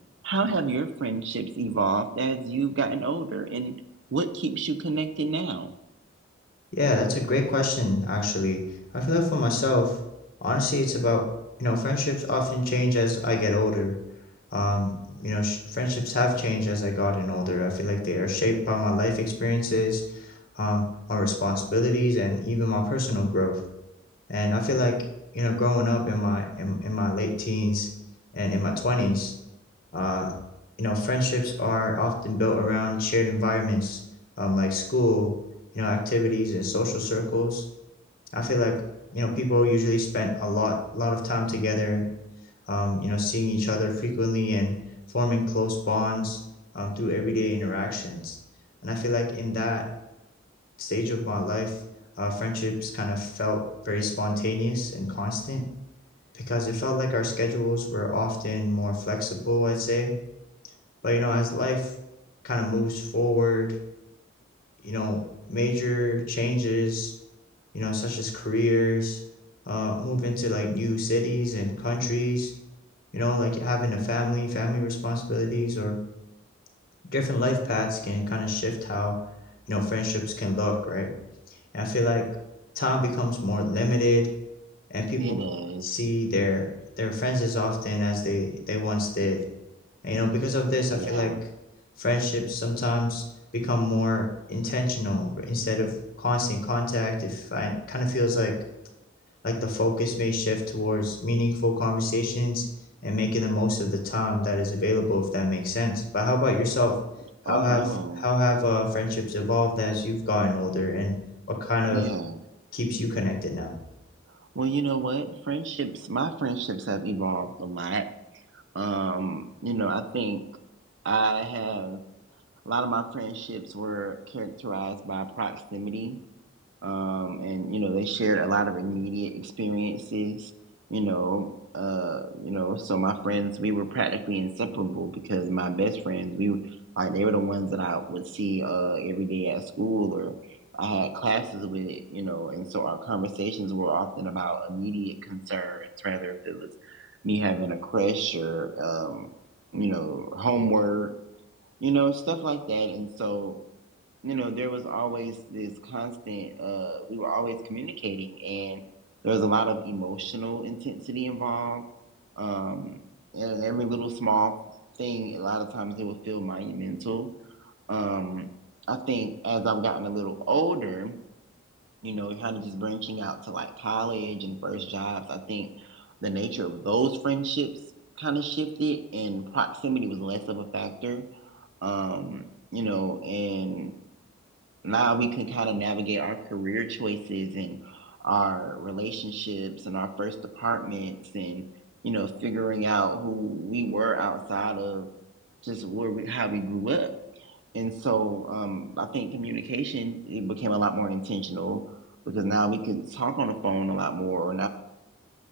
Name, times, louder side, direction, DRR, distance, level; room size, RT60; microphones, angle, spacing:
voice 1, 0.2-3.7 4.1-5.7 85.2-86.0 90.9-91.4 107.5-108.2 111.9-112.4 114.5-118.0 118.7-120.4 121.0-122.0 122.7-126.2 126.8-130.5 130.9-136.6 137.0-140.3 140.7-149.3 149.7-151.1 151.8-153.6 154.2-158.8 159.2-161.8 162.4-163.0 163.3-164.5 165.0-167.3 167.9-168.5 168.9-171.2 172.0-177.7 178.2-181.2 181.8-182.4 182.7-183.9 184.8-191.6 192.0-195.1 195.6-197.1 197.7-201.8 202.3-204.7, right 3 dB, 65° right, 11 dB, 0.7 m, -28 dB
voice 2, 6.7-8.6 8.9-10.0 10.4-11.3 11.6-13.9 14.5-14.9 15.2-23.6 24.3-25.0 25.3-27.9 28.3-29.3 29.9-30.3 30.8-34.0 34.4-35.3 35.7-37.7 38.3-38.8 39.1-42.1 42.7-44.7 45.1-46.4 46.7-48.4 48.8-49.8 50.8-51.8 52.2-55.6 56.3-60.1 61.0-61.9 62.4-63.7 64.8-65.2 65.5-67.1 67.7-69.2 69.7-72.5 73.1-76.0 77.1-79.2 79.7-81.1 81.7-82.3 82.8-84.3 84.9-85.2 85.8-86.7 87.0-89.4 90.0-91.3 92.0-93.2 93.5-98.5 99.4-102.7 103.0-106.9 107.4-107.8 108.2-111.1 111.5-112.0 112.7-113.7, left 2 dB, 50° left, 3 dB, 1.8 m, -26 dB
8.6 x 7.1 x 5.3 m, 0.91 s
head